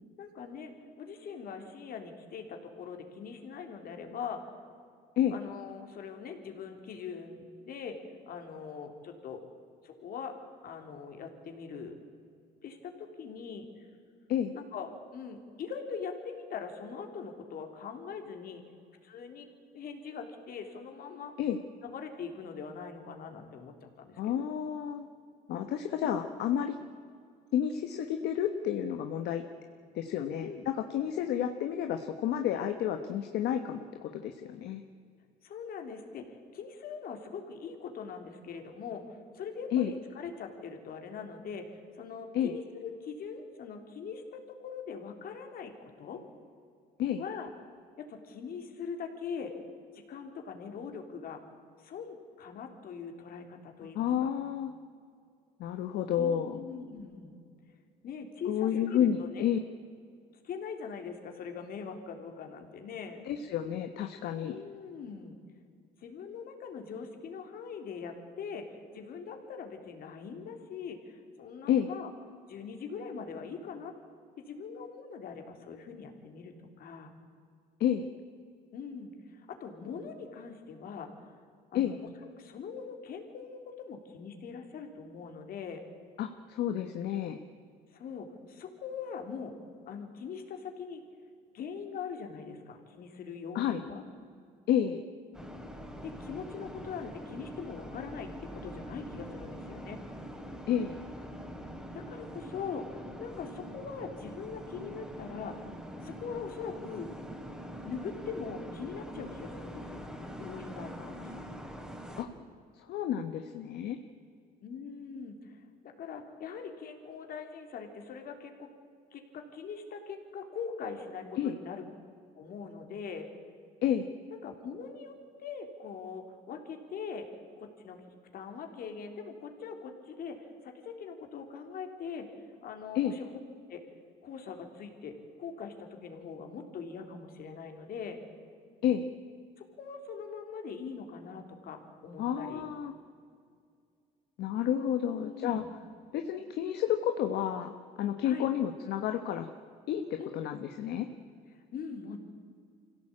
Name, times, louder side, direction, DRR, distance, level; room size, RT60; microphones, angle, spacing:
voice 1, 0.2-4.5 5.3-8.0 8.3-9.4 9.8-10.3 10.6-12.0 12.6-13.7 14.5-18.6 19.0-19.5 19.7-21.3 21.8-24.5 26.0-26.2 30.4-30.7 35.4-46.2 47.2-47.5 48.0-49.5 49.9-51.4 51.8-54.3 56.2-57.4 58.0-59.5 60.4-63.2 64.4-65.4 66.0-72.1 72.5-73.9 74.4-77.1 78.7-81.1 81.7-82.0 82.4-85.8 87.9-89.6 89.9-91.0 91.5-94.0 96.0-100.0 101.9-105.6 106.0-107.1 107.8-110.1 110.4-111.4 114.6-118.7 119.1-121.8 122.4-123.3 124.3-125.1 125.4-127.3 127.6-132.3 132.6-133.3 133.7-133.8 134.2-138.2 139.6-142.6 145.0-145.7 148.2-148.5 150.2-150.3 151.5-152.2, left 6 dB, 60° left, 4 dB, 3.4 m, -42 dB
voice 2, 24.2-25.1 25.5-26.8 27.5-29.4 29.9-34.8 39.7-39.9 42.3-42.5 47.0-47.2 53.9-54.7 55.6-56.6 58.5-59.6 63.2-64.6 71.7-71.9 77.8-78.1 81.7-82.0 86.2-87.4 93.5-93.8 94.7-95.0 100.7-101.0 112.2-112.3 112.9-114.0 121.4-121.5 123.8-124.1 132.9-133.1 138.8-139.1 142.2-142.9 144.4-145.6 146.1-147.7 148.0-149.5 149.9-151.1, left 9 dB, 75° left, 6 dB, 1.3 m, -30 dB
sound 1, 95.3-112.2, equal, 5° right, 3.5 m, -44 dB
25.5 x 16.5 x 8.7 m, 2.2 s
cardioid pair, 110°, 17 cm